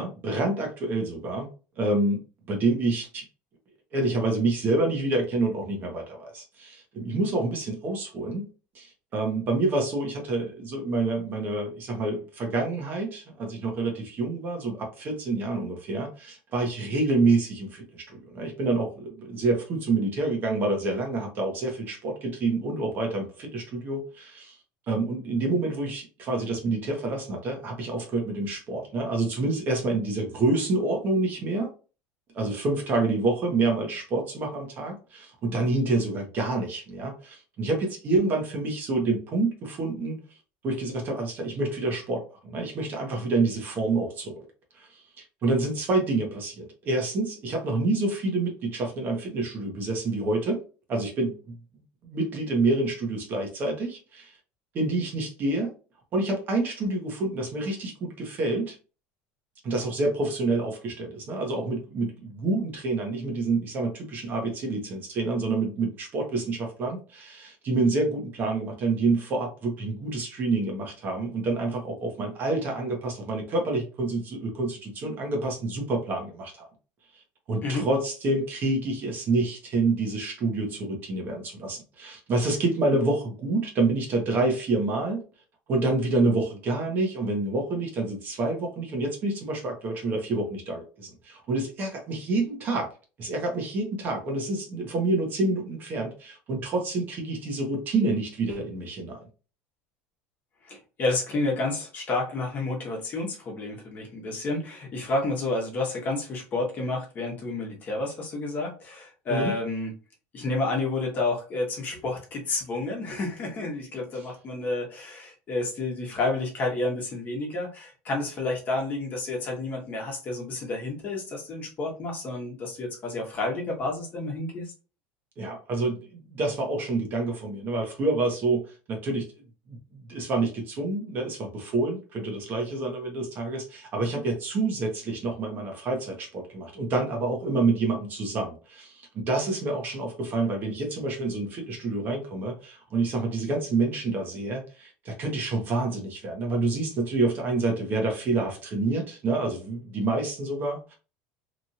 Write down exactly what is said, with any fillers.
brandaktuell sogar, ähm, bei dem ich ehrlicherweise mich selber nicht wiedererkenne und auch nicht mehr weiter weiß. Ich muss auch ein bisschen ausholen. Ähm, bei mir war es so, ich hatte so meine meine, ich sage mal, Vergangenheit, als ich noch relativ jung war, so ab vierzehn Jahren ungefähr, war ich regelmäßig im Fitnessstudio, ne? Ich bin dann auch sehr früh zum Militär gegangen, war da sehr lange, habe da auch sehr viel Sport getrieben und auch weiter im Fitnessstudio. Ähm, und in dem Moment, wo ich quasi das Militär verlassen hatte, habe ich aufgehört mit dem Sport, ne? Also, zumindest erstmal in dieser Größenordnung nicht mehr. Also fünf Tage die Woche, mehrmals Sport zu machen am Tag und dann hinterher sogar gar nicht mehr. Und ich habe jetzt irgendwann für mich so den Punkt gefunden, wo ich gesagt habe: „Alles klar, ich möchte wieder Sport machen, ne? Ich möchte einfach wieder in diese Form auch zurück.“ Und dann sind zwei Dinge passiert. Erstens, ich habe noch nie so viele Mitgliedschaften in einem Fitnessstudio besessen wie heute. Also, ich bin Mitglied in mehreren Studios gleichzeitig, in die ich nicht gehe. Und ich habe ein Studio gefunden, das mir richtig gut gefällt und das auch sehr professionell aufgestellt ist, ne? Also, auch mit mit guten Trainern, nicht mit diesen, ich sage mal, typischen A B C-Lizenztrainern, sondern mit mit Sportwissenschaftlern, die mir einen sehr guten Plan gemacht haben, die vorab wirklich ein gutes Screening gemacht haben und dann einfach auch auf mein Alter angepasst, auf meine körperliche Konstitu Konstitution angepasst 'n super Plan gemacht haben. Und Mhm. trotzdem kriege ich es nicht hin, dieses Studio zur Routine werden zu lassen. Weißt du, das geht mal 'ne Woche gut, dann bin ich da drei, vier Mal und dann wieder eine Woche gar nicht und wenn eine Woche nicht, dann sind es zwei Wochen nicht und jetzt bin ich zum Beispiel aktuell schon wieder vier Wochen nicht da gewesen. Und es ärgert mich jeden Tag. Es ärgert mich jeden Tag und es ist von mir nur zehn Minuten entfernt und trotzdem kriege ich diese Routine nicht wieder in mich hinein. Ja, das klingt ja ganz stark nach einem Motivationsproblem für mich ein bisschen. Ich frage mal so, also, du hast ja ganz viel Sport gemacht, während du im Militär warst, hast du gesagt. Mhm. Ähm, Ich nehme an, ihr wurdet da auch, äh, zum Sport gezwungen. Ich glaube, da macht man, äh ist die die Freiwilligkeit eher ein bisschen weniger. Kann es vielleicht daran liegen, dass du jetzt halt niemanden mehr hast, der so ein bisschen dahinter ist, dass du den Sport machst, sondern dass du jetzt quasi auf freiwilliger Basis da immer hingehst? Ja, also das war auch schon 'n Gedanke von mir, ne? Weil früher war es so, natürlich, es war nicht gezwungen, ne, es war befohlen, könnte das Gleiche sein am Ende des Tages. Aber ich habe ja zusätzlich noch mal in meiner Freizeit Sport gemacht und dann aber auch immer mit jemandem zusammen. Und das ist mir auch schon aufgefallen, weil wenn ich jetzt zum Beispiel in so ein Fitnessstudio reinkomme und ich sage mal, diese ganzen Menschen da sehe, da könnte ich schon wahnsinnig werden, ne? Weil du siehst natürlich auf der einen Seite, wer da fehlerhaft trainiert, ne, also die meisten sogar.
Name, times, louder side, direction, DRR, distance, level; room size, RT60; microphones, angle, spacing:
voice 1, 0.0-1.5 1.8-3.2 3.9-8.4 8.7-24.6 24.9-31.7 32.3-40.2 40.6-44.4 44.7-50.6 50.9-51.6 52.0-54.3 54.7-55.7 56.1-58.8 59.6-76.7 77.5-85.2 85.7-92.9 93.2-99.3 109.3-109.5 125.4-129.3 129.7-150.9, right 2 dB, 40° right, 2 dB, 1.0 m, -28 dB
voice 2, 100.7-109.9 110.3-124.7, left 2 dB, 35° left, 0 dB, 1.1 m, -30 dB
3.0 x 2.6 x 2.7 m, 0.34 s
supercardioid pair, 135°, 5 cm